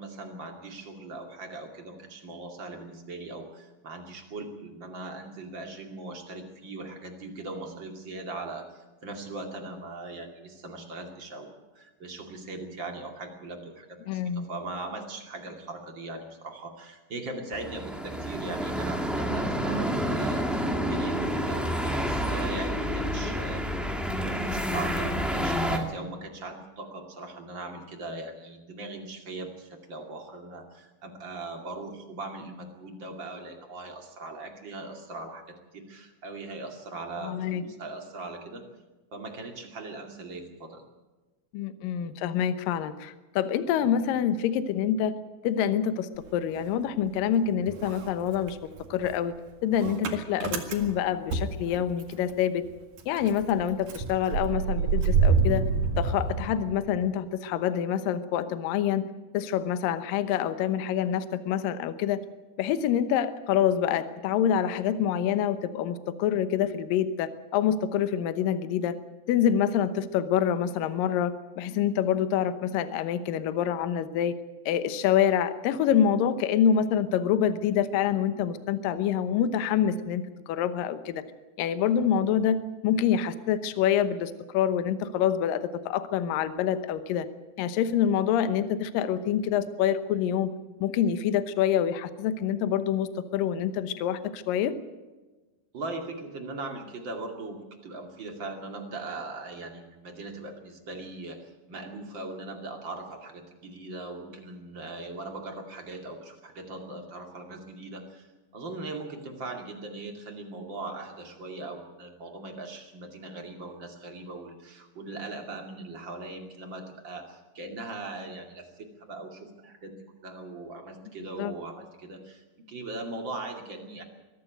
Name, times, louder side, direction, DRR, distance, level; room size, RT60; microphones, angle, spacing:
voice 1, 0.0-23.7 24.0-35.5 35.7-38.6 39.1-40.8 95.7-108.3 108.5-120.0 120.2-124.0, right 2 dB, 35° right, 3 dB, 2.7 m, -40 dB
voice 2, 14.1-14.5 37.2-37.6 41.5-45.2 45.4-48.6 48.9-49.3 49.6-52.6 53.1-55.7 56.0-59.0 59.3-62.2 62.6-69.0 69.3-74.4 74.7-81.2 81.6-82.6 82.8-87.3 87.6-90.5 90.8-94.7 121.4-121.5, left 9 dB, 70° left, 11 dB, 2.5 m, -26 dB
sound 1, 17.5-25.8, equal, ahead, 0.8 m, -29 dB
Motor vehicle (road) / Engine starting, 46.2-47.4 47.7-52.3 52.6-52.7 53.0-57.1, right 5 dB, 65° right, 3.5 m, -28 dB
22.0 x 14.0 x 9.2 m, 1.2 s
omnidirectional pair, 4.4 m